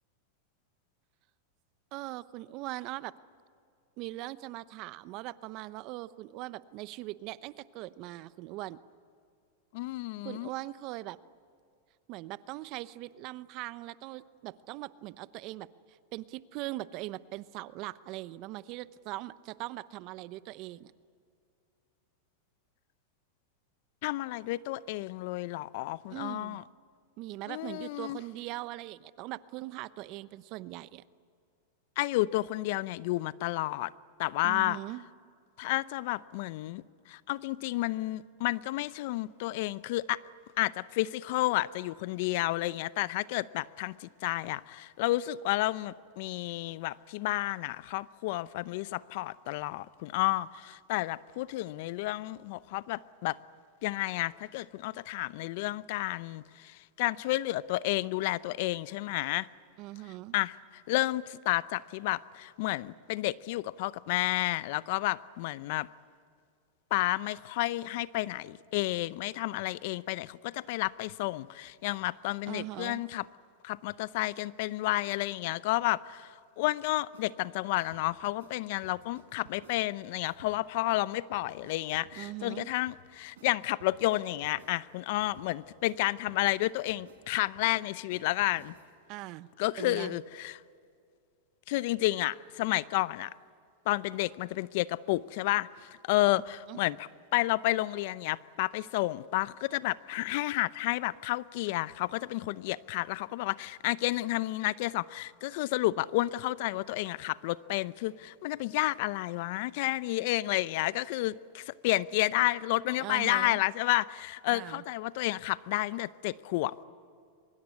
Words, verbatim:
เออคุณอ้วนอ้อแบบมีเรื่องจะมาถามว่าแบบประมาณว่าเออคุณอ้วนแบบในชีวิตเนี่ยตั้งแต่เกิดมาคุณอ้วนอืคุณอ้วมนเคยแบบเหมือนแบบต้องใช้ชีวิตลำพังแล้วต้องแบบต้องแบบเหมือนเอาตัวเองแบบเป็นที่พึ่งแบบตัวเองแบบเป็นเสาหลักอะไรอย่างงี้บ้างไหมที่จะต้องจะต้องแบบทำอะไรด้วยตัวเองอ่ะทำอะไรด้วยตัวเองเลยเหรอคุณอ้ออืมมีไหมอืแบบเหมือนอยู่ตัวคนมเดียวอะไรอย่างเงี้ยต้องแบบพึ่งพาตัวเองเป็นส่วนใหญ่อ่ะอาอยู่ตัวคนเดียวเนี่ยอยู่มาตลอดแต่ว่าอือหือถ้าจะแบบเหมือนเอาจริงๆมันมันก็ไม่เชิงตัวเองคืออะอาจจะฟิสิกอลอ่ะจะอยู่คนเดียวอะไรเงี้ยแต่ถ้าเกิดแบบทางจิตใจอ่ะเรารู้สึกว่าเราแบบมีแบบที่บ้านอ่ะครอบครัว แฟมิลี่ ซัพพอร์ต ตลอดคุณอ้อแต่แบบพูดถึงในเรื่องหัวข้อแบบแบบยังไงอะถ้าเกิดคุณอ้อจะถามในเรื่องการการช่วยเหลือตัวเองดูแลตัวเองใช่ไหม อือหืออ่ะเริ่มสตาร์ทจากที่แบบเหมือนเป็นเด็กที่อยู่กับพ่อกับแม่แล้วก็แบบเหมือนแบบป้าไม่ค่อยให้ไปไหนเองไม่ทำอะไรเองไปไหนเขาก็จะไปรับไปส่งอย่างแบบตอนเป็นเด็กอือหือเพื่อนขับขับมอเตอร์ไซค์กันเป็นวัยอะไรอย่างเงี้ยก็แบบอ้วนก็เด็กต่างจังหวัดอะเนาะเขาก็เป็นกันเราก็ขับไม่เป็นอย่างเงี้ยเพราะว่าพ่อเราไม่ปล่อยอะไรอย่างเงี้ยอือหือจนกระทั่งอย่างขับรถยนต์อย่างเงี้ยอ่ะคุณอ้อเหมือนเป็นการทำอะไรด้วยตัวเองครั้งแรกในชีวิตแล้วกัน อ่าก็คือเป็นไงคือจริงๆอ่ะสมัยก่อนอ่ะตอนเป็นเด็กมันจะเป็นเกียร์กระปุกใช่ป่ะเออเหมือนไปเราไปโรงเรียนเนี้ยป้าไปส่งป้าก็จะแบบให้หัดให้แบบเข้าเกียร์เขาก็จะเป็นคนเหยียบคลัตช์แล้วเขาก็บอกว่าอ่ะเกียร์หนึ่งทำนี้นะเกียร์สองก็คือสรุปอ่ะอ้วนก็เข้าใจว่าตัวเองอ่ะขับรถเป็นคือมันจะไปยากอะไรวะแค่นี้เองอะไรอย่างเงี้ยก็คือเปลี่ยนเกียร์ได้รถมันก็ไปได้อ่าฮะละใช่ป่ะเอออ่าเข้าใจว่าตัวเองอะขับได้ตั้งแต่เจ็ดขวบ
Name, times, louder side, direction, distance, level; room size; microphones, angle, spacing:
voice 1, 1.9-3.1 4.0-8.8 10.2-11.2 12.1-20.9 26.1-26.6 27.2-31.0 34.4-35.0 59.8-60.3 72.5-73.0 82.2-82.7 89.1-89.5 89.7-90.2 96.7-96.8 113.0-113.6 114.5-114.8, right 18 dB, 50° right, 0.8 m, -41 dB
voice 2, 9.7-10.5 24.0-26.6 27.5-28.2 32.0-33.9 34.2-34.8 35.6-36.8 37.1-40.2 40.6-53.4 53.8-59.5 60.3-60.6 60.9-65.9 66.9-73.2 73.6-88.7 89.6-90.6 91.7-93.3 93.9-116.8, left 18 dB, 60° left, 0.7 m, -31 dB
sound 1, 77.1-77.3 77.7-78.0 78.4-78.6 78.8-79.8 80.2-80.6 80.9-81.0 81.3-82.3 82.7-83.0 83.4-83.5 83.8-84.8 85.2-85.5 85.8-86.0 86.3-88.9, right 7 dB, 80° right, 4.7 m, -56 dB
24.0 x 22.0 x 9.8 m
hypercardioid pair, 115°, 0 cm